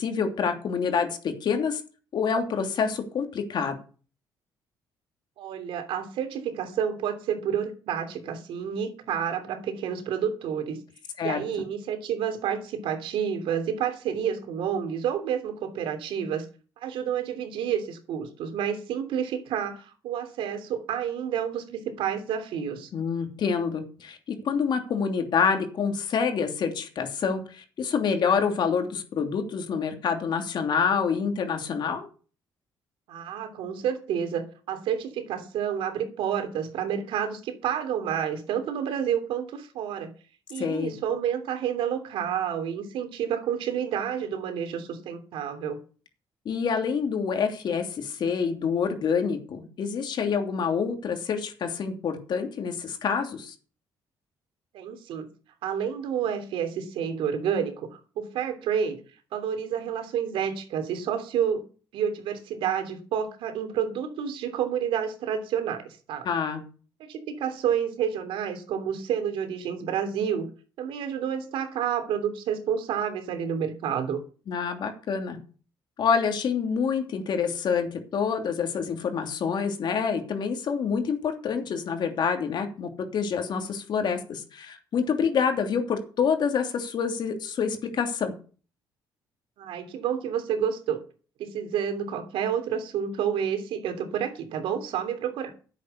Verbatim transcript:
possível para comunidades pequenas ou é um processo complicado? Olha, a certificação pode ser burocrática, sim, e cara para pequenos produtores. E aí, Certo. iniciativas participativas e parcerias com O N Gs ou mesmo cooperativas ajudam a dividir esses custos, mas simplificar o acesso ainda é um dos principais desafios. Hum, entendo. E quando uma comunidade consegue a certificação, isso melhora o valor dos produtos no mercado nacional e internacional? Ah, com certeza. A certificação abre portas para mercados que pagam mais, tanto no Brasil quanto fora. E Sei. isso aumenta a renda local e incentiva a continuidade do manejo sustentável. E além do F S C e do orgânico, existe aí alguma outra certificação importante nesses casos? Tem sim. Além do F S C e do orgânico, o Fair Trade valoriza relações éticas e sociobiodiversidade foca em produtos de comunidades tradicionais, tá? Ah, Certificações regionais, como o Selo de Origens Brasil, também ajudam a destacar produtos responsáveis ali no mercado. ah, bacana. Olha, achei muito interessante todas essas informações, né? E também são muito importantes, na verdade, né? Como proteger as nossas florestas. Muito obrigada, viu, por todas essas suas sua explicação. Ai, que bom que você gostou. Precisando qualquer outro assunto ou esse, eu tô por aqui, tá bom? Só me procurar.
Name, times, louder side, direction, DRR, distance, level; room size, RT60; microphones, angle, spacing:
voice 1, 0.0-1.8 2.1-3.8 11.2-11.4 22.9-32.1 40.6-40.9 46.4-53.5 66.2-66.6 74.5-75.4 76.0-88.3, left 6 dB, 60° left, 5 dB, 3.0 m, -27 dB
voice 2, 5.4-10.8 11.2-16.5 16.8-22.9 33.1-40.1 40.5-45.8 54.7-55.3 55.6-59.0 59.3-61.6 61.9-65.8 66.1-66.3 67.1-70.5 70.8-74.2 89.6-91.0 91.4-95.5, right 8 dB, 80° right, 7 dB, 2.9 m, -29 dB
11.0 x 8.3 x 6.9 m, 0.38 s
cardioid pair, 95°, 9 cm